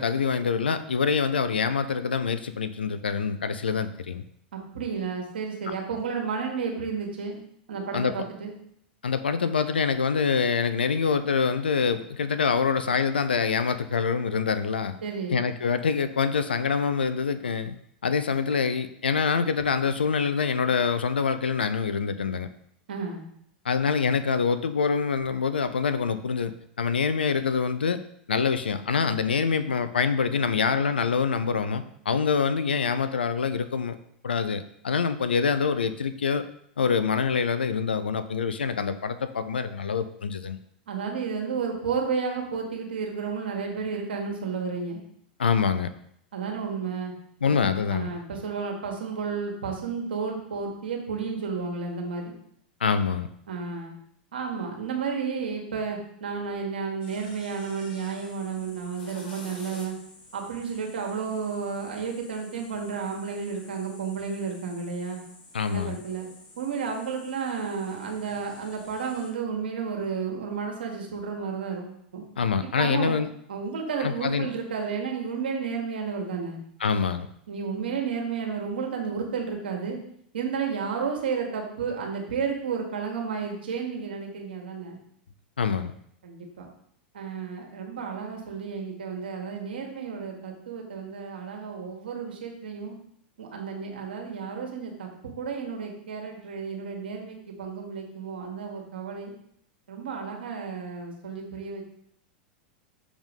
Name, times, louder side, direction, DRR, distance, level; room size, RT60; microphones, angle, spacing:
voice 1, 0.0-4.2 5.7-5.8 7.9-8.2 9.0-15.0 15.3-17.7 18.0-22.5 23.6-26.5 26.8-28.0 28.3-34.0 34.2-36.4 36.8-40.6 45.4-45.9 47.4-48.1 52.8-53.3 65.5-66.0 72.4-73.3 74.0-74.5 76.8-77.3 85.6-85.9, left 5 dB, 85° left, 12 dB, 0.5 m, -25 dB
voice 2, 4.5-7.4 7.7-8.5 15.0-15.4 22.9-23.2 40.9-45.0 46.3-47.1 47.9-52.3 53.5-54.0 54.3-60.0 60.3-65.2 65.7-66.3 66.6-72.2 72.8-73.1 73.5-76.6 77.5-80.0 80.3-85.0 86.2-86.7 87.1-93.0 93.4-99.3 99.9-101.8, right 5 dB, 75° right, 1 dB, 1.7 m, -32 dB
sound 1, 57.0-69.3, left 2 dB, 70° left, 3.1 m, -50 dB
7.0 x 3.7 x 5.4 m, 0.69 s
hypercardioid pair, 100°, 5 cm